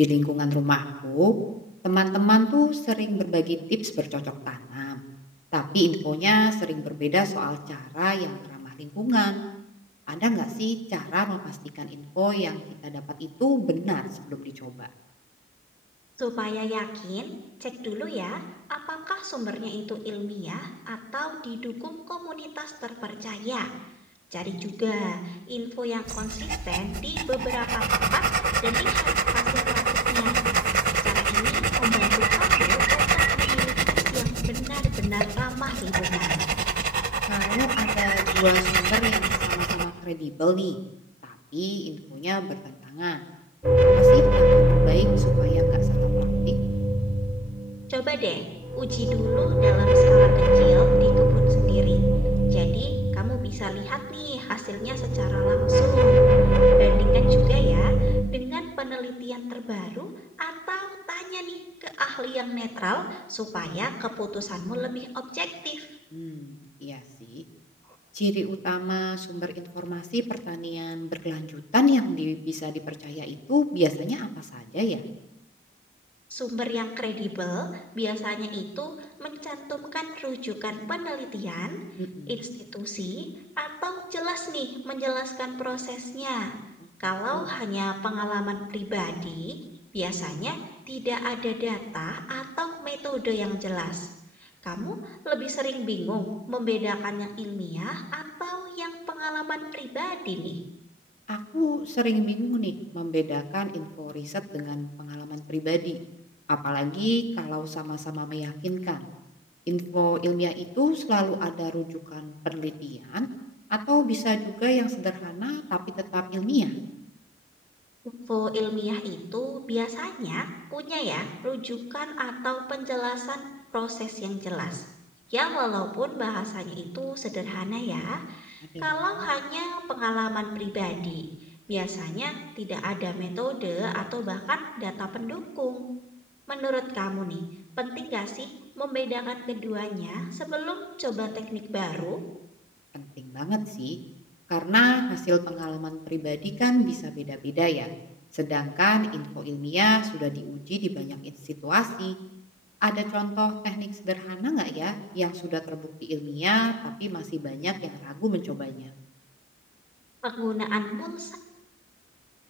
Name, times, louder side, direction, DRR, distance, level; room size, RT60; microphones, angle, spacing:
voice 1, 0.0-1.3 1.8-5.0 5.5-9.4 10.1-14.9 37.3-40.8 41.2-43.2 44.0-46.5 56.3-56.4 66.1-67.4 68.1-75.0 82.0-82.3 87.3-87.5 101.3-106.0 106.5-109.1 109.7-113.3 113.7-115.8 116.1-116.7 128.7-128.9 129.1-129.3 142.9-144.0 144.5-147.9 148.3-151.3 151.6-152.2 152.8-156.7 157.0-158.9, left 1 dB, 40° left, 4 dB, 3.2 m, -27 dB
voice 2, 16.2-17.3 17.6-18.4 18.7-23.7 24.3-30.4 31.0-36.5 47.9-48.4 48.8-52.0 52.5-60.1 60.4-65.9 76.3-81.8 82.3-83.3 83.6-86.6 87.0-89.6 89.9-90.6 90.9-94.1 94.4-100.6 118.3-124.8 125.3-131.3 131.7-135.9 136.5-137.4 137.8-142.2 160.2-161.4, equal, 10° left, 4 dB, 4.4 m, -32 dB
sound 1, 26.1-39.9, right 4 dB, 50° right, 1.5 m, -24 dB
sound 2, 43.6-47.8 48.6-54.4 54.7-58.2, right 1 dB, 10° right, 5.8 m, -19 dB
29.5 x 24.5 x 8.4 m, 0.79 s
head